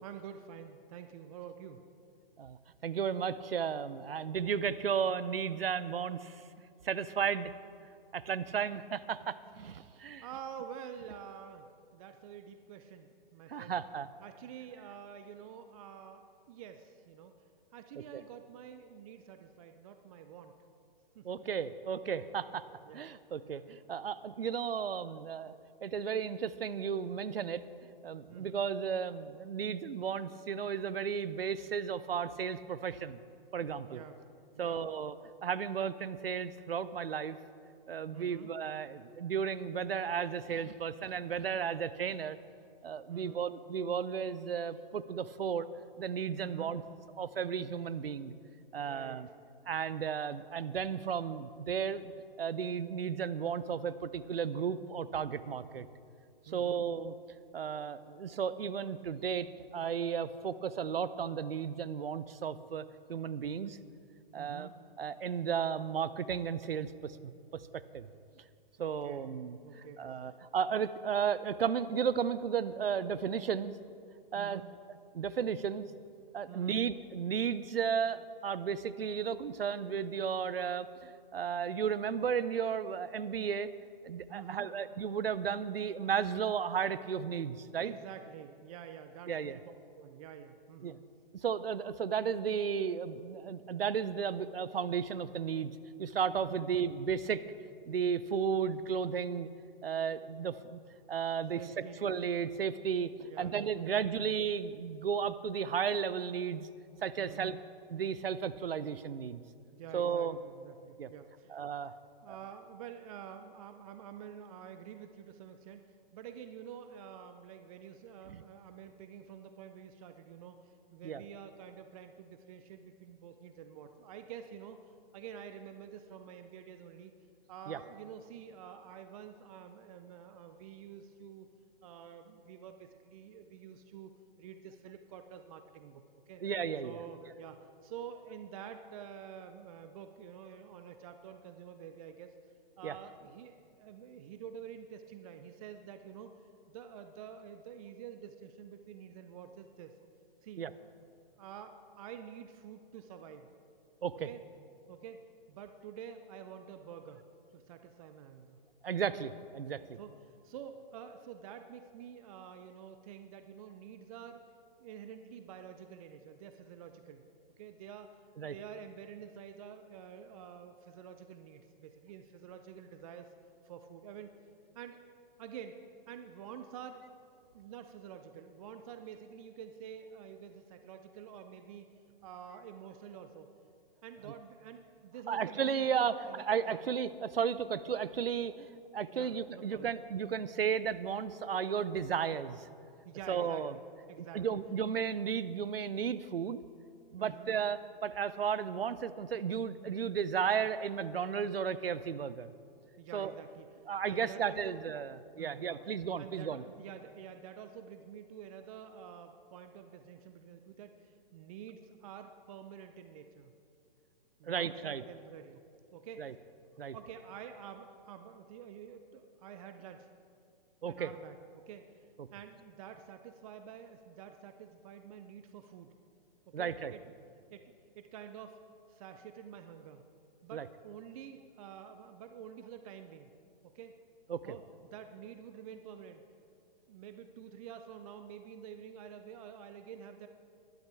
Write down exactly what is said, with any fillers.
I'm good, fine. Thank you. What about you? Uh, thank you very much. Um, and did you get your needs and wants satisfied at lunchtime? uh, well, uh, that's a very deep question, my friend. Actually, uh, you know, uh, yes, you know, actually okay. I got my needs satisfied, not my want. Okay, okay, yeah. okay. Uh, uh, you know, um, uh, it is very interesting you mention it um, mm-hmm. because um, needs and wants, you know, is the very basis of our sales profession, for example. Yeah. So, having worked in sales throughout my life, uh, we've uh, during whether as a salesperson and whether as a trainer, uh, we've al we've always uh, put to the fore the needs and wants of every human being. Uh, And, uh, and then from there, uh, the needs and wants of a particular group or target market. So, uh, so even to date, I uh, focus a lot on the needs and wants of uh, human beings uh, uh, in the marketing and sales pers perspective. So, okay. uh, uh, uh, coming, you know, coming to the uh, definitions, uh, definitions, uh, need, needs, uh, are basically, you know, concerned with your, uh, uh, you remember in your uh, M B A, uh, have, uh, you would have done the Maslow hierarchy of needs, right? Exactly, yeah, yeah, that's yeah, yeah. yeah, yeah. Mm-hmm. yeah. So, uh, so that is the, uh, that is the uh, foundation of the needs. You start off with the basic, the food, clothing, uh, the, uh, the sexual needs, safety, yeah. and then it gradually go up to the higher level needs, such as self, the self-actualization needs. Yeah, so, exactly. yeah. yeah. Uh, uh, well, uh, I'm, I'm, I mean, I agree with you to some extent. But again, you know, uh, like when you, uh, I mean, picking from the point where you started, you know, when yeah. we are kind of trying to differentiate between both needs and wants. I guess, you know, again, I remember this from my M B A days only. Uh, yeah. You know, see, uh, I once, um, um, uh, we used to, uh, we were basically, we used to read this Philip Kotler's marketing book. Okay. Yeah, yeah, so, yeah. yeah. So in that uh, uh, book, you know, on a chapter on consumer behavior, I guess, uh, yeah. he uh, he wrote a very interesting line. He says that, you know, the uh, the uh, the easiest distinction between needs and wants is this. See, yeah. uh, I need food to survive. Okay. okay. Okay. But today I want a burger to satisfy my hunger. Exactly. Exactly. So so uh, so that makes me, uh, you know, think that, you know, needs are inherently biological in nature. They are physiological. Okay, they are right. they are embedded inside our uh, uh, physiological needs, basically in physiological desires for food. I mean, and again, and wants are not physiological. Wants are basically, you can say uh, you can say psychological or maybe uh, emotional also. And not, and this actually, uh, I actually uh, sorry to cut you. Actually, actually you you can you can say that wants are your desires. Yeah, so. Exactly. Exactly. You, you may need you may need food, but uh, but as far as wants is concerned, you you desire a McDonald's or a K F C burger. Yeah, so exactly. uh, I guess that is uh, yeah yeah. Please go on. Please go on. Yeah yeah. That also brings me to another uh, point of distinction between the two, that needs are permanent in nature. Right right. Temporary. Okay. Right right. Okay. I um, um I had lunch. Okay. Okay. Okay. And that satisfied by that satisfied my need for food. Okay? Right, right. It, it it kind of satiated my hunger, but right. only uh, but only for the time being. Okay. Okay. So that need would remain permanent. Maybe two three hours from now, maybe in the evening, I'll I'll again have that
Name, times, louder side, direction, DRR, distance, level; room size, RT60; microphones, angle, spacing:
voice 1, 0.0-1.8 10.2-11.7 11.9-13.8 14.2-17.3 17.7-20.6 21.1-21.5 22.8-23.1 23.5-23.7 28.3-28.6 33.8-34.2 34.5-34.8 38.1-38.5 43.1-43.4 46.3-46.7 48.8-49.2 55.5-55.7 56.5-56.9 64.3-64.7 68.8-69.2 69.6-70.4 74.3-74.7 76.5-76.8 84.3-84.7 87.8-89.6 89.9-91.0 96.5-96.8 101.5-101.9 103.2-104.2 107.2-107.6 109.7-111.6 111.9-112.0 112.2-115.8 116.1-124.8 125.1-127.1 127.5-131.5 131.8-134.1 134.4-136.4 136.8-142.3 142.8-146.3 146.7-150.0 150.4-150.6 151.4-153.5 154.2-154.4 154.9-157.2 157.5-158.6 160.0-164.4 164.8-167.2 167.6-168.1 168.4-173.3 173.6-174.3 174.7-175.0 175.4-175.8 176.1-177.1 177.5-181.9 182.2-183.5 184.0-186.8 189.1-190.0 193.0-194.5 197.2-197.5 203.0-204.8 205.4-205.8 206.2-213.5 214.4-215.6 215.9-216.4 216.9-220.1 220.8-226.0 226.5-227.0 227.5-228.6 228.9-230.0 230.4-233.3 233.6-233.9 234.4-236.2 236.9-240.3, right 8 dB, 35° right, 8 dB, 0.6 m, -48 dB
voice 2, 2.8-6.4 6.8-7.5 8.1-10.2 13.5-14.1 18.1-18.2 21.2-22.7 22.9-25.5 25.8-27.6 28.0-33.2 33.5-34.0 34.6-35.2 35.4-37.4 37.9-42.4 42.8-45.7 46.0-46.8 47.2-48.3 48.7-49.3 49.7-52.1 52.4-55.9 56.5-57.2 57.5-63.8 64.3-64.7 65.0-68.1 68.8-73.8 74.3-74.6 75.1-75.9 76.3-83.7 84.0-87.9 89.3-89.6 90.8-91.0 91.4-97.4 97.9-99.5 99.8-100.8 101.1-106.7 107.0-107.6 107.9-109.4 109.9-110.4 111.0-111.1 111.5-111.9 112.3-112.4 118.3-118.4 121.0-121.2 127.7-127.8 136.4-137.0 142.8-142.9 150.6-150.7 154.0-154.3 158.8-160.0 168.4-168.6 184.2-184.3 185.3-192.7 193.3-193.8 194.2-196.6 197.1-202.5 203.1-203.3 203.9-206.6 214.5-215.0 216.2-216.3 216.8-217.0 220.8-221.1 222.2-222.3 226.5-226.9 230.5-230.7 234.3-234.4, right 7 dB, 75° right, 15 dB, 0.7 m, -34 dB
20.0 x 11.5 x 3.5 m, 2.4 s
hypercardioid pair, 130°, 29 cm